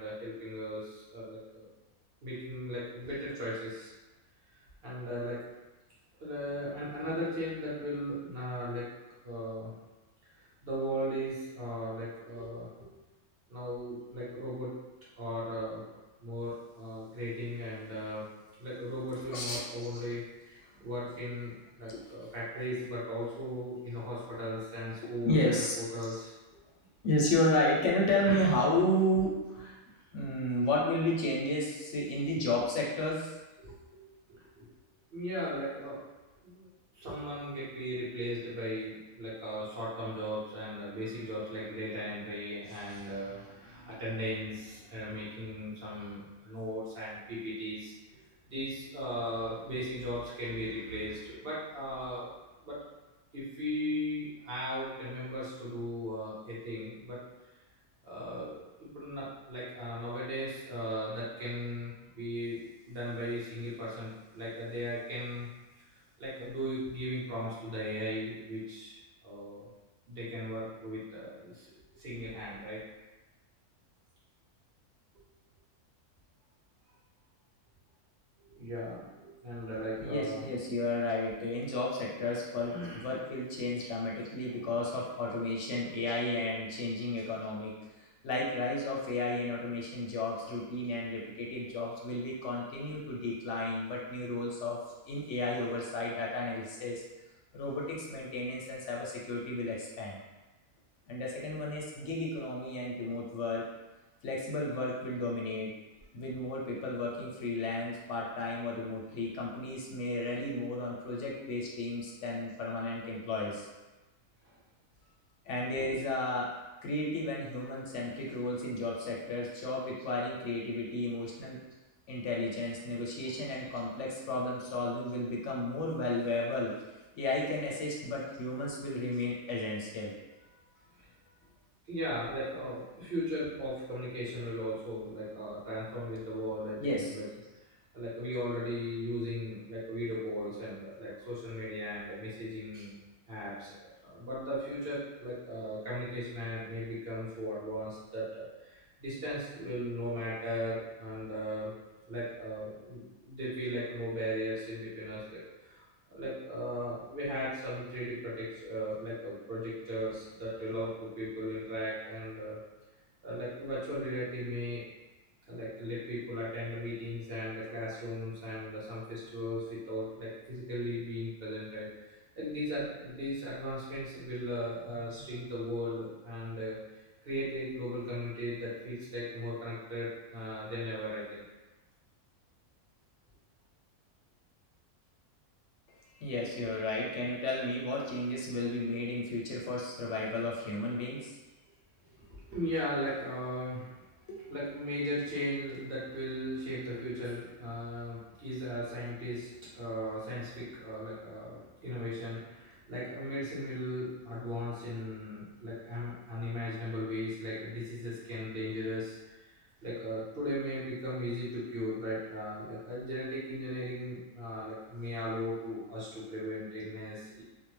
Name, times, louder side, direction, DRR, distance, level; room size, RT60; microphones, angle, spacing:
voice 1, 0.0-1.7 2.2-3.9 4.8-5.4 6.2-8.9 9.2-9.7 10.3-12.9 13.5-14.7 15.2-15.8 16.2-18.3 18.6-26.3 28.1-28.5 33.6-33.7 34.3-34.6 35.1-36.0 36.4-36.7 36.9-47.9 48.4-52.3 52.6-52.8 53.3-57.2 58.0-65.5 66.2-69.0 69.2-69.6 70.1-72.8 78.5-80.5 82.5-83.2 86.1-86.3 114.4-114.5 115.7-116.0 123.2-123.8 131.0-131.1 131.9-137.3 137.9-142.9 143.3-151.7 152.1-155.8 156.1-162.6 163.2-164.8 165.5-171.9 172.4-176.8 177.2-181.4 186.5-187.0 192.0-193.9 194.3-209.2 209.8-217.4, equal, 45° right, -8 dB, 1.1 m, -37 dB
voice 2, 25.2-25.8 27.0-29.8 30.1-33.3 33.9-34.0 80.0-97.0 97.5-100.2 101.1-103.6 104.2-105.7 106.1-113.7 115.5-121.6 122.1-126.7 127.1-130.1 136.8-137.2 185.9-191.4 194.3-194.4, left 1 dB, 65° left, -3 dB, 0.8 m, -33 dB
2.6 x 2.1 x 3.1 m, 1.1 s
omnidirectional pair, 1.6 m